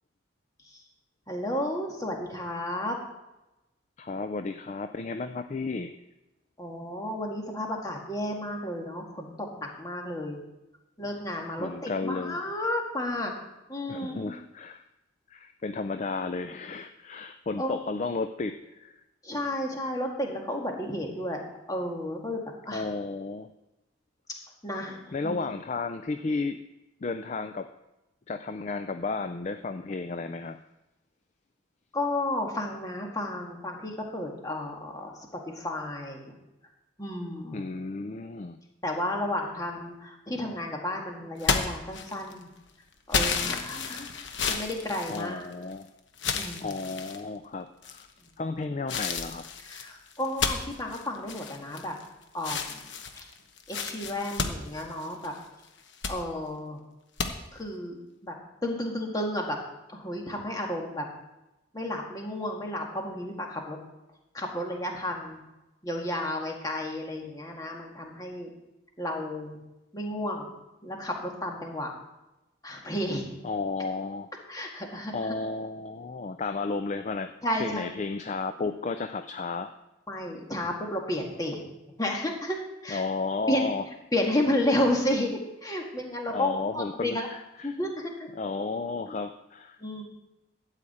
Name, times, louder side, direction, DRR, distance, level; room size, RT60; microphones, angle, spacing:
voice 1, 1.3-3.0 6.6-10.4 11.0-13.3 13.7-14.3 17.6-17.7 19.2-21.4 21.7-22.9 24.6-25.3 31.9-36.4 37.0-37.7 38.8-42.5 43.1-45.5 46.3-46.7 48.2-48.4 49.6-51.9 52.3-52.8 53.2-53.3 53.7-55.3 56.0-56.8 57.5-58.4 58.6-59.6 59.9-61.0 61.7-63.8 64.3-65.4 65.8-68.5 69.0-69.6 69.9-70.5 70.8-71.9 72.6-73.2 74.5-75.4 77.4-77.9 80.1-81.6 82.0-82.6 82.8-83.0 83.5-83.7 84.1-87.3 87.6-88.3 89.1-89.2 89.8-90.0, left 1 dB, 20° left, 0 dB, 1.8 m, -32 dB
voice 2, 4.0-6.0 11.6-12.4 13.9-14.8 15.3-19.0 22.7-23.5 25.1-26.6 27.0-27.7 28.3-30.6 37.5-38.6 45.1-45.9 46.6-48.1 48.4-49.5 73.4-74.3 75.1-77.3 77.6-79.7 82.9-83.8 86.3-87.8 88.4-89.8, left 3 dB, 35° left, 9 dB, 0.4 m, -33 dB
sound 1, 41.4-42.4 43.1-45.7 46.2-47.2 47.8-48.3 48.9-52.1 52.4-55.4 55.8-56.2 57.2-57.3, left 5 dB, 70° left, 1.1 m, -31 dB
12.5 x 5.0 x 8.6 m, 0.98 s
head